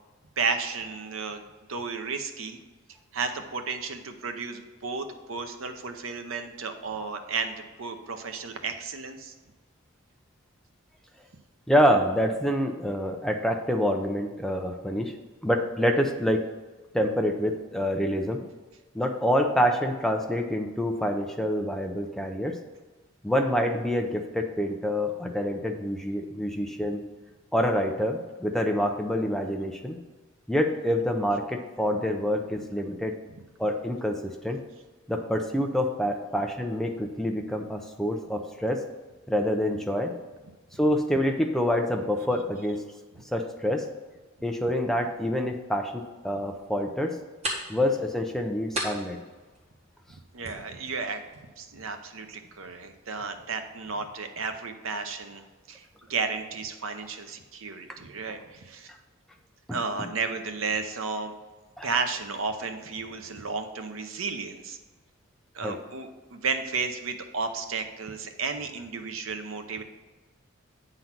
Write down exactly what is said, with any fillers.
passion, uh, though risky, has the potential to produce both personal fulfillment uh, or, and po- professional excellence. Yeah, that's an uh, attractive argument, uh, Manish. But let us like temper it with uh, realism. Not all passion translate into financial viable careers. One might be a gifted painter, a talented musi- musician, or a writer with a remarkable imagination. Yet, if the market for their work is limited or inconsistent, the pursuit of pa- passion may quickly become a source of stress rather than joy. So, stability provides a buffer against such stress, ensuring that even if passion uh, falters, one's essential needs are met. Yeah, you're abs- absolutely correct. The, that not every passion guarantees financial security, right? Uh, nevertheless, uh, passion often fuels long term resilience. Uh, Right. w- when faced with obstacles, any individual motivated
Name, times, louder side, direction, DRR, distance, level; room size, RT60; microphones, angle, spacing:
voice 1, 0.4-1.4 1.7-2.6 3.1-9.3 50.3-51.2 51.6-58.9 59.7-61.3 61.8-64.8 65.5-69.8, right 4 dB, 80° right, 7 dB, 0.8 m, -33 dB
voice 2, 11.7-15.1 15.4-16.4 16.9-18.5 18.9-22.6 23.2-27.0 27.5-30.0 30.5-33.1 33.6-34.6 35.1-38.8 39.3-40.1 40.8-42.8 43.3-43.9 44.4-47.2 47.7-49.2 59.7-60.1 61.8-61.9 65.6-65.8, equal, ahead, 3 dB, 0.5 m, -27 dB
sound 1, 46.4-53.4, right 1 dB, 30° right, 1.7 m, -40 dB
9.0 x 3.9 x 5.8 m, 1.3 s
head